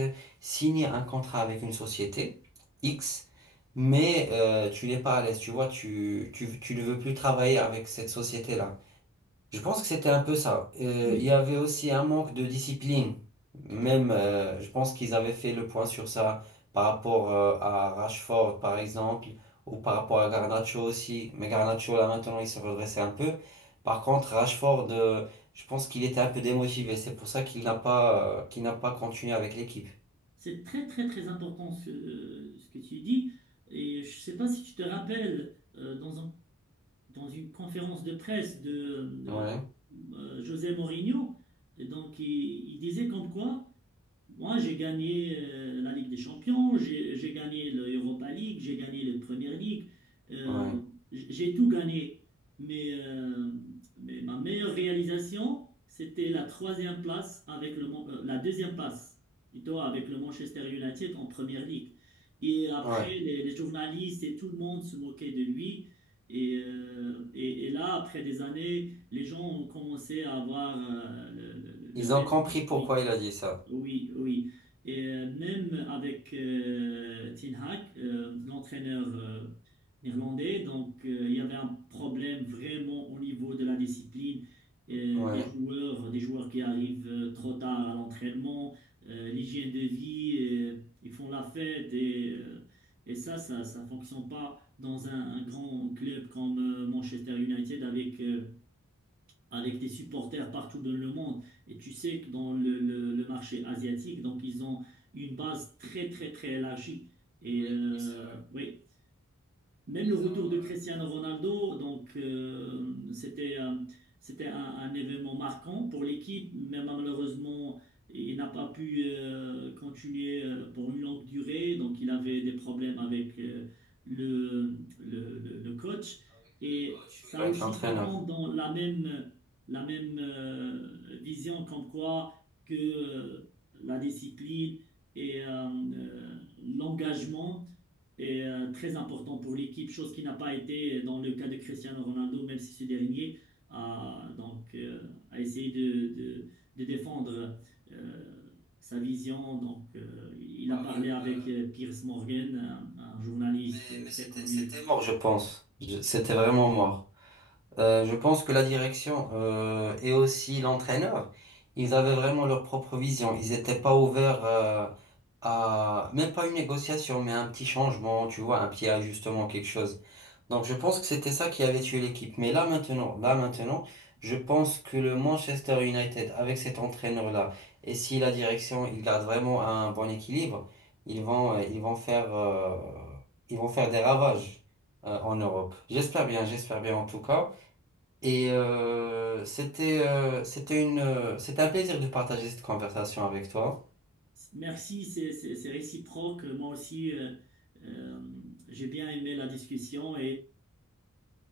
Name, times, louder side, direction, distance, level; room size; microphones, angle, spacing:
voice 1, 0.0-2.3 2.8-3.2 3.7-8.8 9.5-13.2 13.7-19.4 19.7-25.4 25.7-29.9 39.3-39.6 50.5-50.8 62.8-63.1 71.9-73.6 85.2-85.5 127.4-128.1 153.7-155.6 155.9-157.0 157.8-164.9 165.4-180.7 181.1-183.2 183.5-184.5 185.0-187.5 188.2-193.8, right 1 dB, 15° right, 0.9 m, -29 dB
voice 2, 30.4-33.4 33.7-36.4 37.1-39.5 39.9-41.4 41.8-43.7 44.3-49.9 50.3-52.2 52.6-55.7 56.0-59.1 59.5-62.0 62.4-65.9 66.3-72.9 73.7-79.6 80.0-84.6 84.9-92.6 93.1-98.6 99.5-107.1 107.4-108.8 109.9-123.7 124.1-126.3 126.6-127.1 127.3-129.3 129.7-132.4 132.7-133.5 133.7-134.8 135.2-137.7 138.2-154.9 194.5-197.4 197.8-200.3, right 2 dB, 40° right, 0.6 m, -35 dB
2.7 x 2.5 x 3.7 m
head